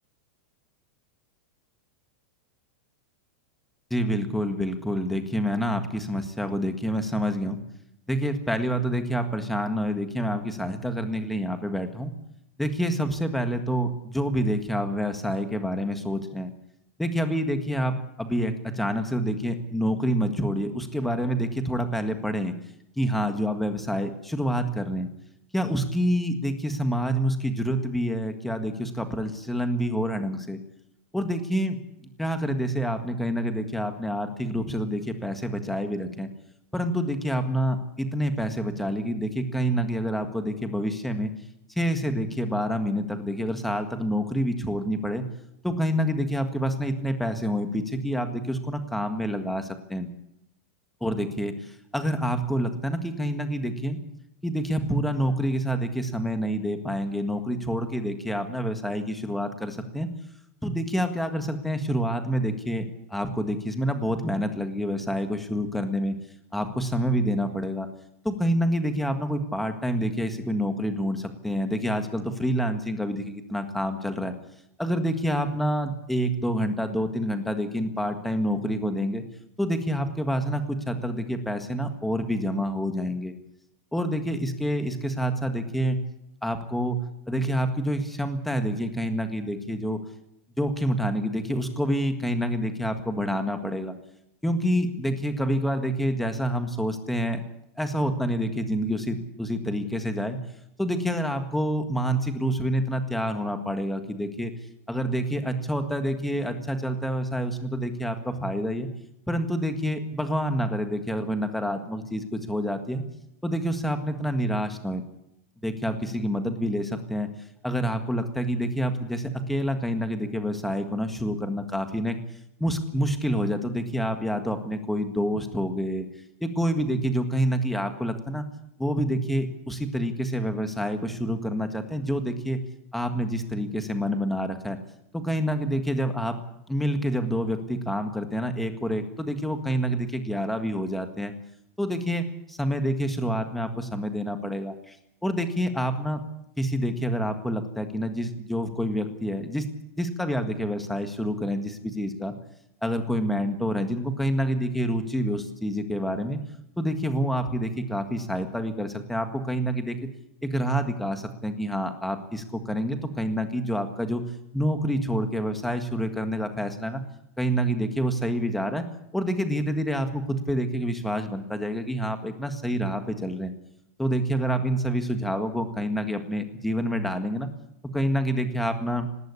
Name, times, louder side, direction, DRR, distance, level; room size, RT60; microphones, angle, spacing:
voice 1, 3.9-7.6 8.1-12.1 12.6-16.5 17.0-22.5 23.0-25.1 25.5-30.6 31.1-36.3 36.7-41.3 41.7-45.3 45.6-50.1 51.0-54.0 54.4-60.1 60.6-66.1 66.5-67.9 68.2-74.3 74.8-79.2 79.6-83.3 83.9-86.0 86.4-87.0 87.3-90.0 90.6-93.9 94.4-97.4 97.8-100.4 100.8-104.5 104.9-108.9 109.3-113.0 113.4-115.0 115.6-117.3 117.6-122.2 122.6-126.0 126.4-128.4 128.8-132.6 132.9-134.8 135.1-136.4 136.7-141.3 141.8-145.0 145.2-146.2 146.6-149.7 149.9-152.4 152.8-156.4 156.8-160.1 160.4-164.2 164.5-167.0 167.4-168.8 169.1-173.5 174.0-177.5 177.9-179.1, equal, ahead, 7 dB, 1.7 m, -27 dB
19.5 x 17.0 x 8.4 m, 0.79 s
supercardioid pair, 170°, 8 cm